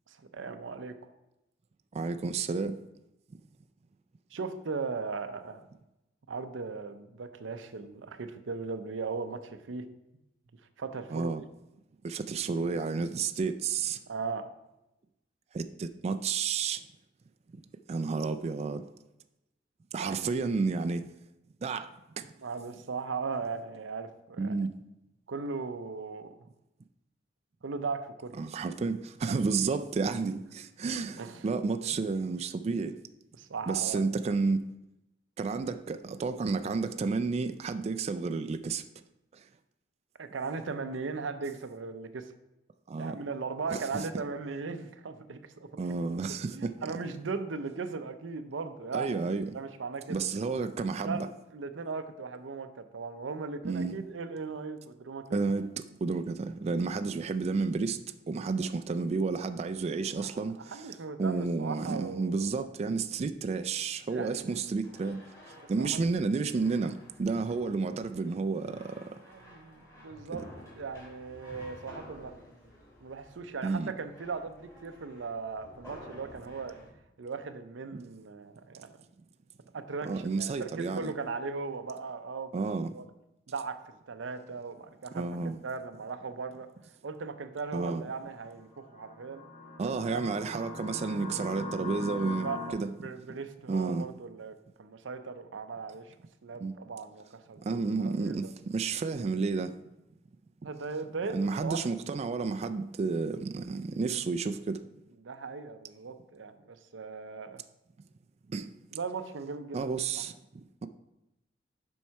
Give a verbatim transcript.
السلام عليكم. وعليكم السلام. شفت آه، عرض باكلاش الأخير في الدوري الدبليو أول ماتش فيه فتح الفرن. اه، بالفترة السورية على يونايتد ستيتس. آه حتة ماتش، يا نهار أبيض، حرفيا يعني دعك. بعد الصراحة يعني عارف يعني مم. كله كله دعك في كله. حرفيا بالظبط يعني. لا، ماتش مش طبيعي. بس الصراحة انت كان كان عندك، اتوقع انك عندك تمني حد يكسب غير اللي كسب. كان عندي تمنيين حد يكسب غير اللي كسب. يعني من اه. الأربعة كان عندي تمنيين حد يكسب غير اللي اه. كسب. أنا مش ضد اللي كسب أكيد برضه ايوه، يعني ده ايوه، مش معناه كده. بس هو كمحبة. لا الاثنين اه كنت بحبهم اكتر طبعا، وهما الاثنين اكيد ال اي نايت ودرو ماكنتاير. آه، ودول كده، لان ما حدش بيحب دايما بريست، وما حدش مهتم بيه، ولا حد عايزه يعيش اصلا. محدش مهتم الصراحه و- و... بالظبط، يعني ستريت تراش، هو اسمه يعني ستريت تراش. ده مش وما مننا، دي مش مننا. ده هو اللي معترف ان هو كده. بالظبط يعني صراحه ما ما بحسوش يعني. حتى كان في لقطات ليه كتير في ال- في الماتش اللي هو كان هو اللي واخد المين يعني اه، اتراكشن، يعني المسيطر التركيز كله يعني. كان عليه هو بقى. اه اه. بالظبط. دعك في الثلاثة وبعد كده خد اه. ماكنتاير لما راحوا بره. قلت ماكنتاير هو اللي اه. يعني هينفخه حرفيا. اه، هيعمل عليه حركة مثلا، يكسر عليه الترابيزة وكده. لا بر- بريست هو اه. برضو اللي كان مسيطر وعمل عليه شوك سلام طبعا وكسر انا م- الترابيزة. مش فاهم ليه ده. ده يعني ضايقني ما حدش الصراحة. مقتنع، ولا ما حد نفسه يشوف كده. ده حقيقة بالظبط يعني. بس آه، لا الماتش كان جامد اه، جدا بص، الصراحة.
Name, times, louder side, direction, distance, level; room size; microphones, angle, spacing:
voice 1, 0.1-0.9 4.3-5.6 6.3-9.9 10.8-11.4 14.1-14.5 20.0-20.2 22.4-24.5 25.3-26.3 27.6-28.3 31.2-31.4 33.4-34.1 40.2-42.3 43.0-45.7 46.5-49.1 49.5-50.3 51.0-55.2 58.6-58.7 60.2-60.3 60.7-62.5 64.1-64.6 65.6-66.0 69.3-70.4 70.8-72.3 73.0-76.8 77.2-79.0 79.7-83.0 83.5-86.7 87.0-89.4 89.8-90.2 92.4-92.8 93.0-96.1 96.4-97.8 98.0-98.5 100.6-101.8 105.2-107.6 108.9-110.2, right 4 dB, 90° right, 0.6 m, -38 dB
voice 2, 1.9-2.8 11.1-11.4 12.0-14.0 15.5-16.8 17.9-18.9 19.9-21.0 21.6-22.3 24.4-24.7 28.4-33.0 33.7-34.7 35.4-38.9 39.3-39.5 42.9-43.2 43.7-44.1 45.8-46.8 48.9-49.5 50.1-51.3 53.6-54.0 55.3-60.9 61.2-65.2 65.5-69.2 70.3-70.4 73.6-73.9 77.9-78.0 80.0-81.1 82.5-82.9 85.1-85.6 87.7-88.0 89.8-92.9 93.7-94.1 96.6-96.7 97.6-99.7 101.3-104.8 108.5-108.7 109.7-110.9, right 4 dB, 35° right, 0.3 m, -31 dB
sound 1, 64.5-76.9, equal, 15° left, 2.8 m, -52 dB
sound 2, 88.7-92.7, left 2 dB, 50° left, 1.2 m, -40 dB
7.2 x 5.4 x 4.6 m
head